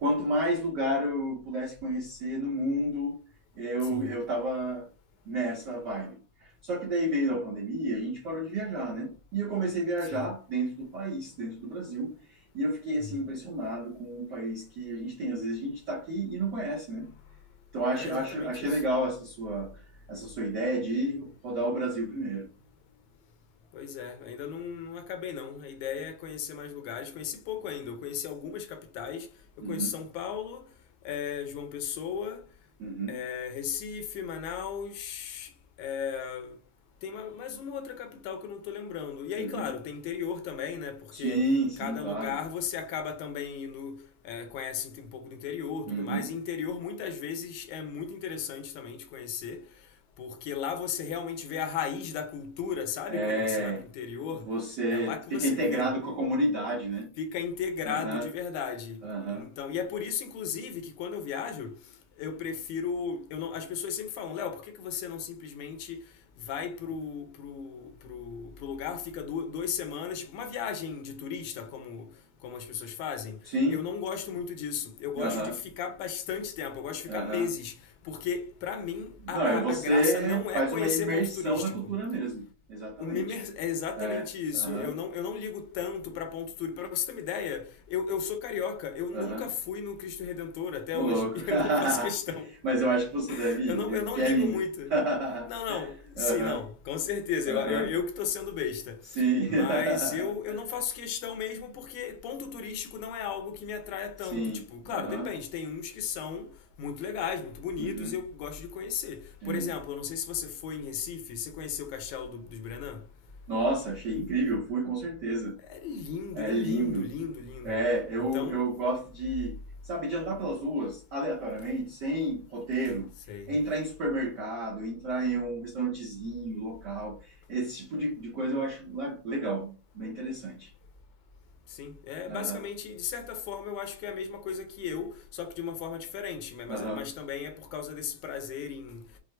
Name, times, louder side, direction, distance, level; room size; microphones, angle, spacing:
voice 1, 0.0-3.2 3.6-4.9 5.3-6.2 6.6-12.2 12.5-17.1 17.7-19.8 20.1-22.5 29.6-30.0 32.8-33.2 39.4-39.7 41.1-42.4 45.9-46.3 53.1-53.9 54.4-57.1 57.9-58.3 59.0-59.5 73.5-73.8 75.2-75.6 77.1-77.5 79.3-83.3 84.0-84.2 84.5-84.9 89.1-89.4 90.9-92.1 92.6-94.6 94.9-95.8 96.2-96.6 97.5-97.9 99.2-100.3 104.3-104.6 104.9-105.3 107.8-108.1 109.4-109.7 113.5-115.6 116.4-117.1 117.6-119.6 119.9-123.1 123.5-130.7 132.3-132.6 136.7-137.1, right 1 dB, 80° right, 0.9 m, -30 dB
voice 2, 18.0-18.8 23.7-29.3 29.7-30.7 31.1-32.4 33.1-35.5 35.8-36.6 37.0-41.4 41.8-49.6 50.2-54.5 54.9-55.9 57.2-59.0 59.3-61.7 62.2-66.0 66.4-72.1 72.4-73.4 73.7-77.8 78.1-81.8 83.0-92.5 93.3-94.9 95.5-99.0 99.5-106.5 106.8-113.0 115.6-117.8 118.2-118.6 123.3-123.5 131.7-139.0, left 7 dB, 80° left, 2.0 m, -35 dB
6.2 x 2.1 x 3.2 m
omnidirectional pair, 3.5 m